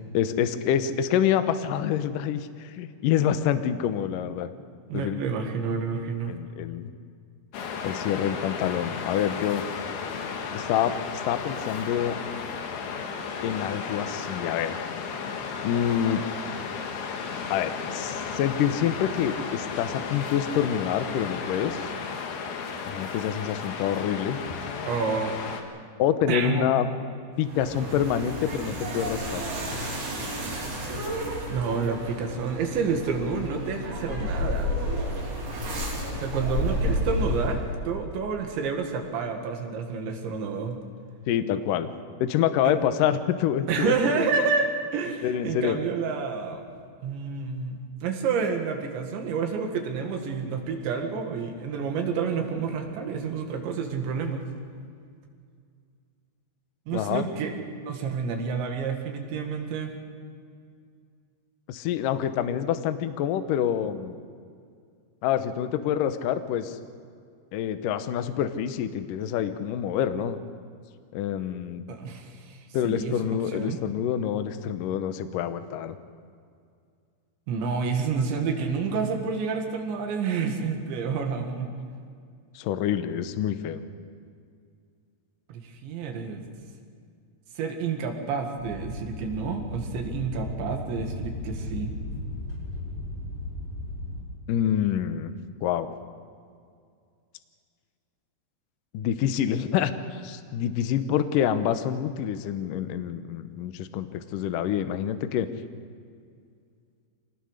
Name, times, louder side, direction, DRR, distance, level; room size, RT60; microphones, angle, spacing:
voice 1, 0.1-4.5 4.9-5.2 6.3-6.9 7.8-9.6 10.5-10.9 11.2-12.2 13.4-14.8 15.6-16.2 17.5-21.9 22.8-24.4 26.0-26.9 27.4-29.4 41.3-41.9 42.2-44.2 45.2-45.8 56.9-57.3 61.7-64.2 65.2-66.8 67.5-70.4 71.1-71.8 72.7-76.0 82.6-83.8 94.5-95.3 95.6-95.9 98.9-105.5, left 10 dB, 90° left, 10 dB, 1.9 m, -27 dB
voice 2, 4.9-6.3 24.9-25.3 26.3-26.7 31.5-34.8 36.2-40.8 42.6-42.7 43.7-46.6 47.0-54.5 56.9-57.6 57.8-59.9 71.9-72.6 72.8-73.2 73.5-73.8 77.5-81.8 85.5-86.5 87.6-91.9, right 5 dB, 80° right, 3 dB, 4.3 m, -29 dB
Waves surf, 7.5-25.6, left 6 dB, 65° left, 3.3 m, -34 dB
sound 1, 27.4-37.8, equal, 55° right, 6.3 m, -31 dB
sound 2, 88.6-94.2, left 1 dB, 30° left, 6.2 m, -36 dB
25.0 x 19.0 x 6.5 m, 2.2 s
omnidirectional pair, 5.2 m